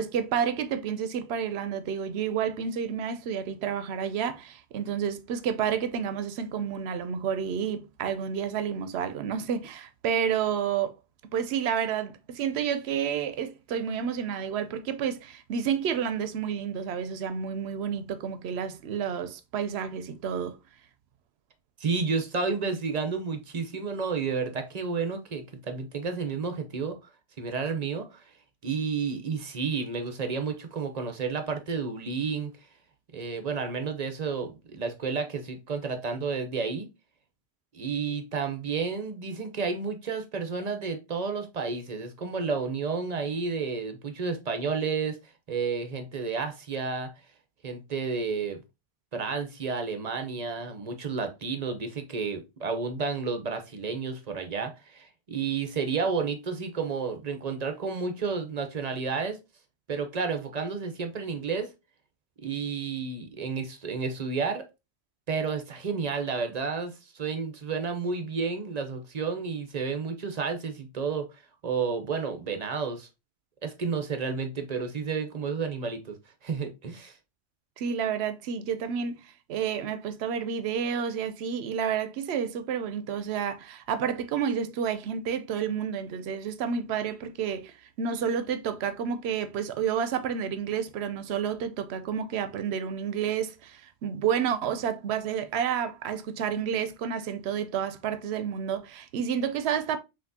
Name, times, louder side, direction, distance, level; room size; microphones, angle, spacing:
voice 1, 0.0-10.9 11.3-20.6 77.8-100.0, right 7 dB, 85° right, 0.8 m, -30 dB
voice 2, 21.8-27.0 27.4-28.2 28.6-32.5 33.1-36.9 37.7-45.2 45.5-47.1 47.6-48.6 49.1-59.4 59.9-61.7 62.4-64.7 65.3-71.3 71.6-73.1 73.6-76.2 76.4-77.2, right 5 dB, 45° right, 0.7 m, -31 dB
5.8 x 2.7 x 2.6 m
omnidirectional pair, 1.1 m